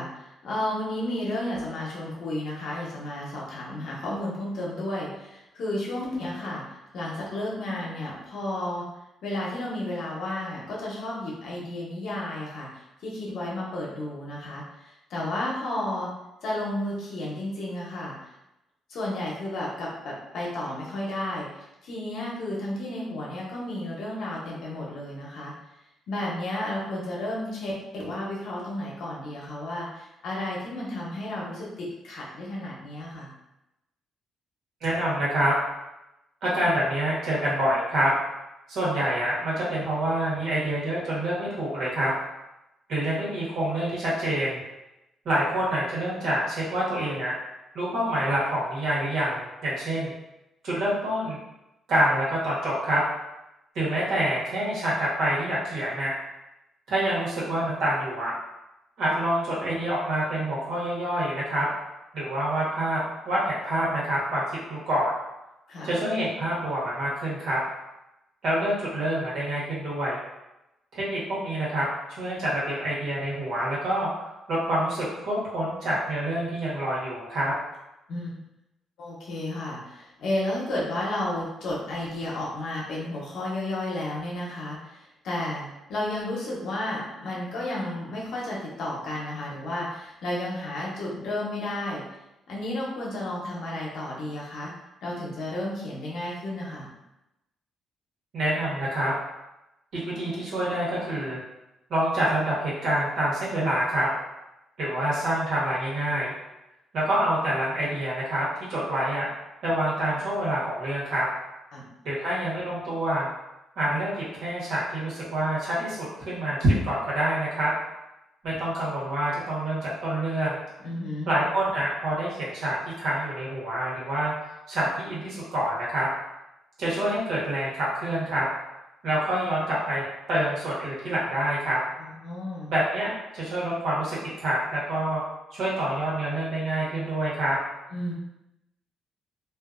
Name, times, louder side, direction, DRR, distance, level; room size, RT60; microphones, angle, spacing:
voice 1, 0.0-6.6 6.9-8.8 9.2-12.7 13.0-16.1 16.4-18.1 18.9-21.5 21.8-25.5 26.1-33.3 65.7-65.9 78.1-78.4 79.0-85.0 85.2-92.0 92.5-94.7 95.0-96.9 111.7-111.8 120.8-121.3 132.0-132.7 137.9-138.1, left 1 dB, 70° left, -4 dB, 0.9 m, -32 dB
voice 2, 34.8-35.5 36.4-38.1 38.7-42.1 42.9-44.6 45.2-47.3 47.7-50.1 50.6-51.4 51.9-53.0 53.7-56.1 56.9-58.3 59.0-61.7 62.1-63.0 63.2-65.2 65.8-67.6 68.4-70.2 70.9-71.8 72.2-77.5 98.3-99.1 99.9-101.4 101.9-104.1 104.8-106.3 106.9-109.3 109.6-111.3 112.0-113.3 113.8-117.7 118.4-120.6 121.2-124.3 124.7-126.1 126.8-128.5 129.0-130.0 130.3-131.8 132.7-135.2 135.5-137.6, right 1 dB, 75° right, -7 dB, 1.3 m, -27 dB
2.6 x 2.5 x 2.5 m, 0.92 s
cardioid pair, 90°, 0 cm